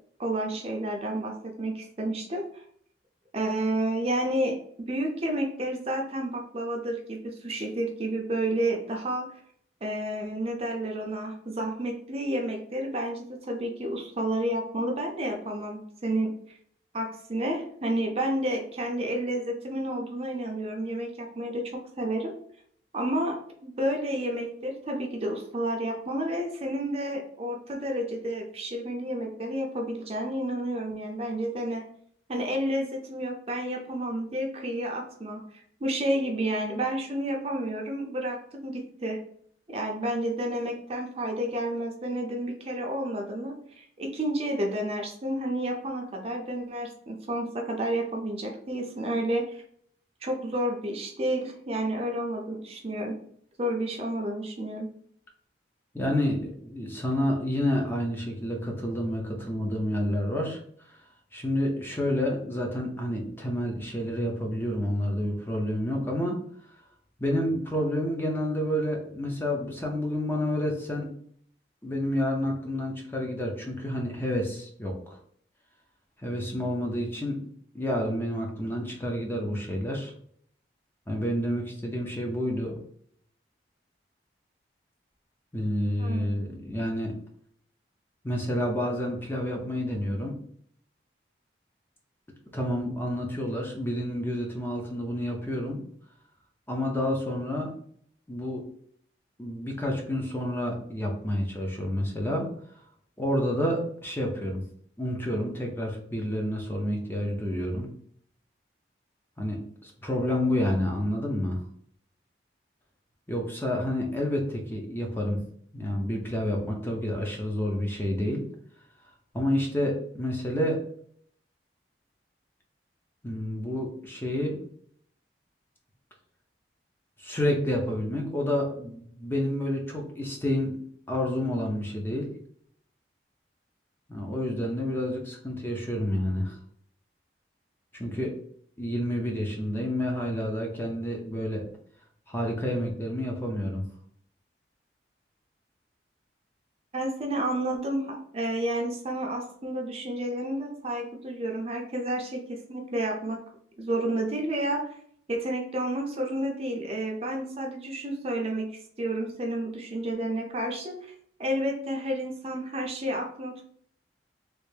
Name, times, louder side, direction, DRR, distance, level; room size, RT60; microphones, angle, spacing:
voice 1, 0.2-2.4 3.3-4.6 4.9-9.3 9.8-16.6 16.9-22.3 22.9-31.8 32.3-39.2 39.7-49.6 50.2-53.2 53.6-54.9 86.0-86.3 146.9-153.4 153.8-154.9 155.3-161.1 161.4-163.6, right 1 dB, 35° right, 2 dB, 0.5 m, -30 dB
voice 2, 55.9-60.6 60.9-61.0 61.3-66.4 67.2-71.1 71.8-75.2 76.2-77.4 77.7-80.1 81.1-82.8 85.5-87.2 88.2-90.4 92.5-95.8 96.7-97.7 98.3-98.6 99.4-102.5 103.2-104.6 105.0-107.9 109.4-111.6 113.3-115.4 115.7-118.4 119.3-120.8 123.2-124.6 127.2-130.7 131.1-132.3 134.1-136.6 137.9-138.3 138.8-141.6 142.3-143.8, left 1 dB, 10° left, 0 dB, 0.5 m, -29 dB
3.3 x 2.5 x 3.2 m, 0.64 s
head